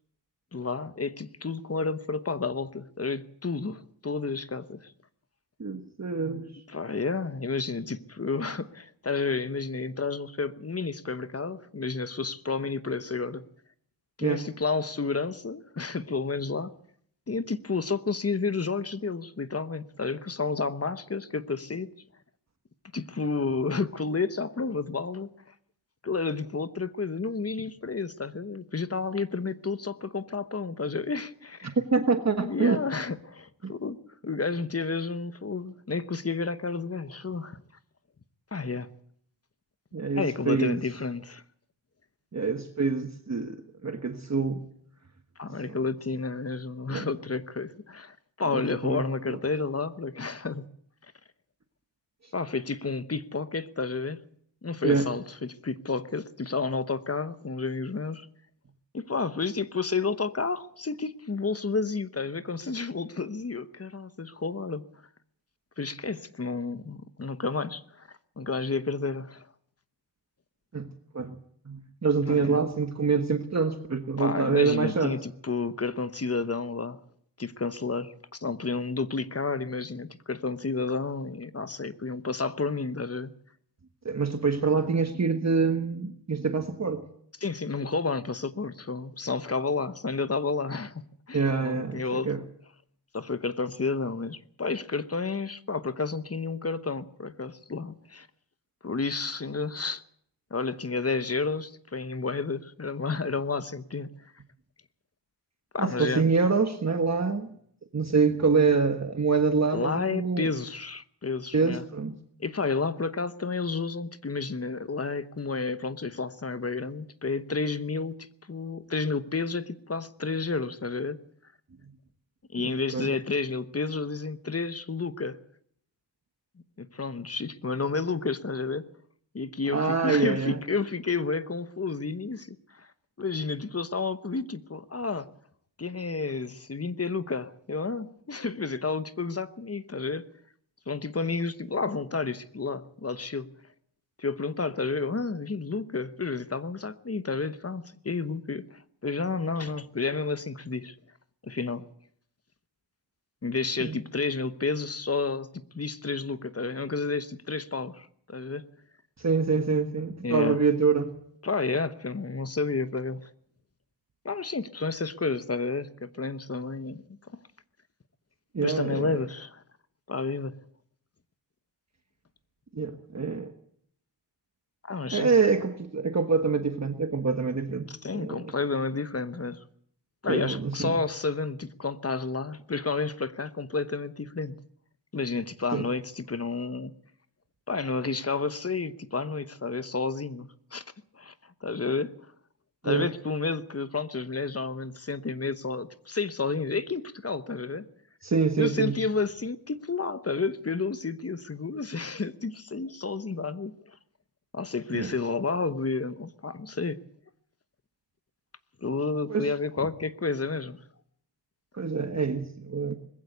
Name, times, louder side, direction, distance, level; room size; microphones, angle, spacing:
voice 1, 0.5-4.9 6.7-13.4 14.2-16.7 17.3-21.9 22.9-25.3 26.0-31.7 32.4-34.0 34.2-37.6 38.5-38.9 40.2-41.4 45.4-50.6 52.3-54.2 54.6-58.3 58.9-64.9 65.8-68.1 68.4-69.5 72.3-72.6 74.2-77.0 77.4-83.3 87.4-92.4 93.1-98.3 98.8-100.0 100.5-104.1 105.7-106.2 109.7-111.8 112.4-121.2 122.5-125.4 126.8-128.9 129.3-132.9 133.2-135.3 135.8-140.3 140.9-143.5 144.2-151.0 151.4-151.8 153.4-158.6 160.2-160.6 161.4-163.3 164.2-167.2 168.6-169.6 170.1-170.5 174.8-175.3 177.9-179.6 180.2-184.6 185.1-186.9 187.7-190.8 191.1-191.3 191.6-192.1 192.8-197.8 198.6-203.7 204.5-207.0 208.8-210.8, left 4 dB, 35° left, 1.1 m, -31 dB
voice 2, 5.6-6.5 14.2-14.4 31.9-32.8 33.6-33.7 39.9-40.8 42.3-43.6 43.8-44.6 45.6-45.7 46.9-47.1 48.5-49.0 49.3-49.4 54.8-55.1 70.7-70.9 71.1-71.4 71.7-75.1 84.0-87.0 91.3-92.4 105.8-107.5 107.9-110.5 111.5-112.2 122.9-123.1 129.7-130.6 153.8-154.0 159.2-161.1 168.5-169.2 172.7-173.5 175.1-178.4 180.3-180.9 185.7-185.9 192.8-193.1 198.2-198.9 204.9-205.1 209.3-209.5 211.7-213.0, right 4 dB, 40° right, 1.4 m, -26 dB
21.0 x 15.5 x 8.1 m
wide cardioid pair, 110°, 43 cm